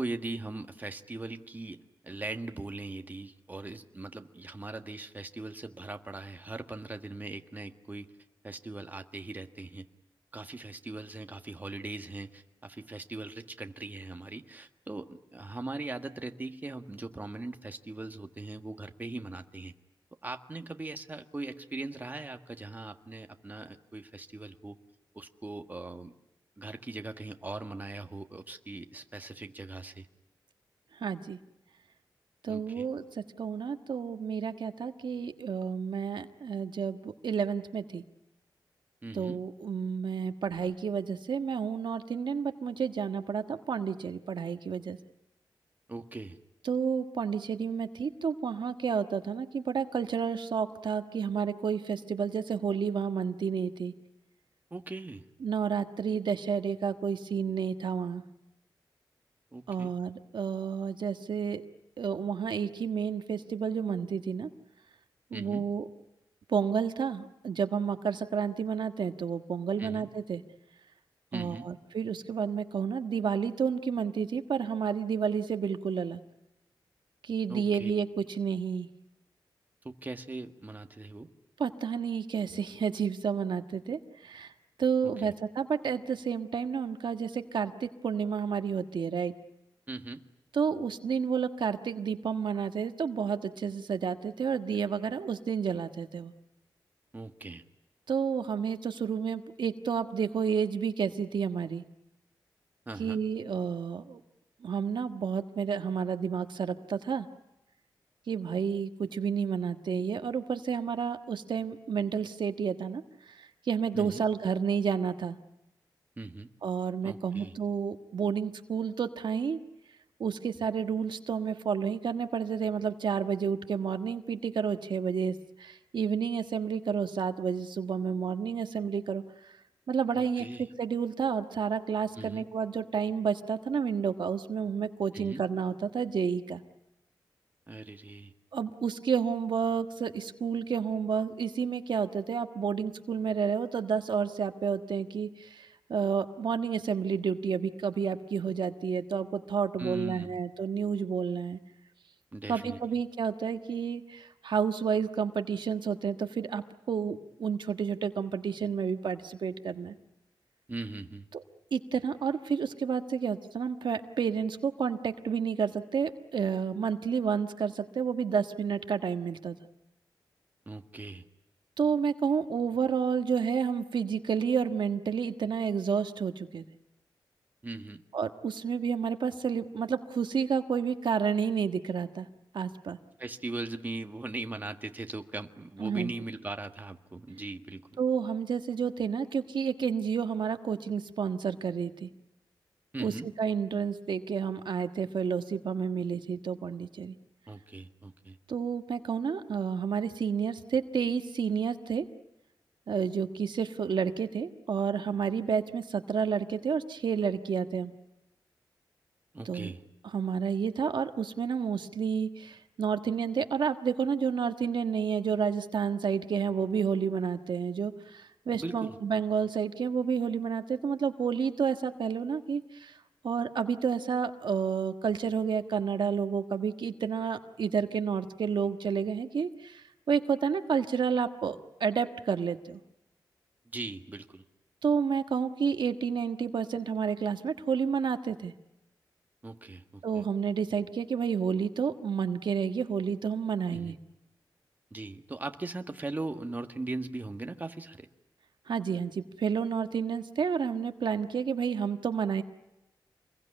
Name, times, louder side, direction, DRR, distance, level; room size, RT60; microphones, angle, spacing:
voice 1, 0.0-8.1 8.4-9.9 10.3-19.7 20.2-24.8 25.1-26.1 26.6-30.1 32.5-32.9 39.0-39.4 45.9-46.4 54.7-55.2 59.5-59.9 65.3-65.7 69.8-70.1 71.3-71.7 77.5-77.9 79.8-81.3 85.0-85.3 89.9-90.2 97.1-97.6 102.9-103.2 113.9-114.2 116.2-116.5 117.0-117.5 130.1-130.7 132.1-132.4 135.1-135.4 137.7-138.3 149.8-150.4 152.3-152.8 160.7-161.3 170.7-171.2 177.6-178.0 183.2-187.9 192.9-193.3 197.5-198.4 209.3-209.8 218.5-219.0 233.7-234.4 239.4-240.0 243.7-244.0 244.9-248.1, right 2 dB, 20° right, 6 dB, 1.6 m, -40 dB
voice 2, 30.9-31.4 32.4-38.0 39.1-45.0 46.6-53.9 55.4-58.2 59.7-61.6 62.0-64.5 65.3-65.8 66.5-70.4 71.3-76.2 77.2-78.9 81.6-84.5 84.8-89.3 90.5-96.3 98.1-101.8 103.0-104.2 104.6-107.3 108.3-115.4 116.6-119.6 120.2-129.6 129.9-130.4 130.8-136.6 138.5-151.6 152.5-159.9 161.3-161.4 161.7-169.6 171.8-176.6 178.1-182.3 182.5-183.0 185.8-186.1 188.0-192.1 193.0-193.1 193.4-197.1 198.5-202.0 202.9-207.9 209.4-209.7 210.1-223.0 223.2-232.8 234.8-238.5 240.0-243.9 248.7-252.4, right 6 dB, 75° right, 7 dB, 1.4 m, -30 dB
27.0 x 22.0 x 9.9 m, 0.91 s
wide cardioid pair, 115°, 8 cm